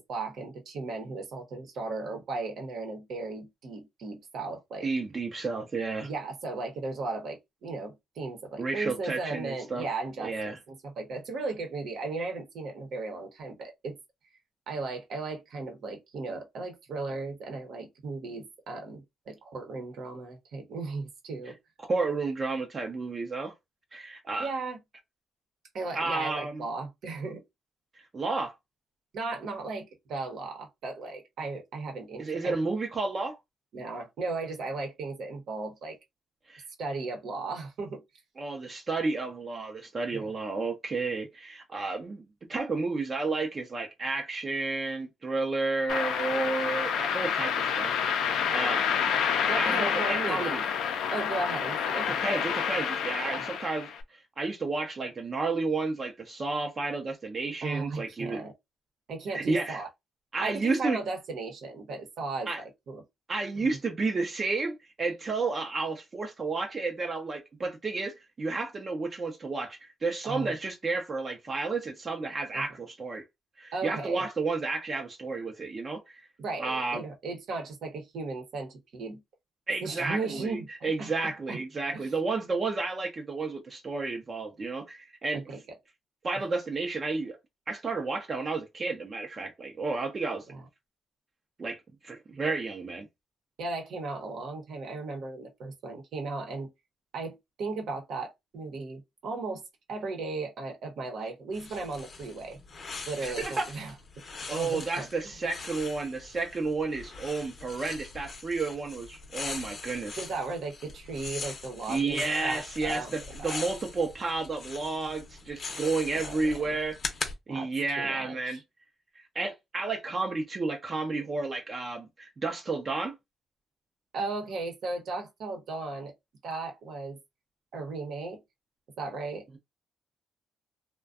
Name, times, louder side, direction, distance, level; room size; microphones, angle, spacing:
voice 1, 0.0-4.9 6.0-14.0 14.7-21.6 24.4-24.8 25.7-27.4 29.1-32.6 33.7-36.0 36.8-38.0 40.1-40.3 49.5-50.6 51.1-52.1 53.2-53.4 57.6-58.5 59.1-59.9 60.4-63.0 63.5-63.8 70.2-70.5 72.5-72.7 73.7-74.2 76.4-79.2 79.8-81.1 81.5-81.6 81.9-82.1 85.3-85.6 90.5-90.6 93.6-96.7 97.1-99.6 99.9-102.6 103.1-103.9 104.5-105.1 110.2-113.6 115.6-115.8 116.1-116.8 117.5-117.7 118.0-118.6 124.1-126.1 126.4-127.2 127.7-128.4 129.0-129.4, right 3 dB, 70° right, 0.9 m, -36 dB
voice 2, 4.8-6.1 8.6-9.9 10.2-10.6 21.8-23.5 23.9-24.5 25.9-26.6 28.0-28.5 32.2-33.4 36.5-36.6 38.4-42.2 42.5-48.2 48.4-48.8 49.2-50.6 51.9-53.9 54.4-58.4 59.3-59.8 60.3-61.0 62.5-62.6 63.3-73.2 73.6-76.3 76.6-77.0 79.7-85.4 86.2-87.4 87.7-90.4 91.6-93.1 103.2-103.7 104.5-110.2 111.9-117.0 117.5-118.6 119.3-123.1, right 3 dB, 35° right, 0.6 m, -31 dB
sound 1, 45.9-54.0, left 7 dB, 80° left, 0.4 m, -28 dB
sound 2, 101.5-117.3, left 4 dB, 45° left, 0.7 m, -41 dB
2.5 x 2.2 x 2.3 m
cardioid pair, 90°, 0 cm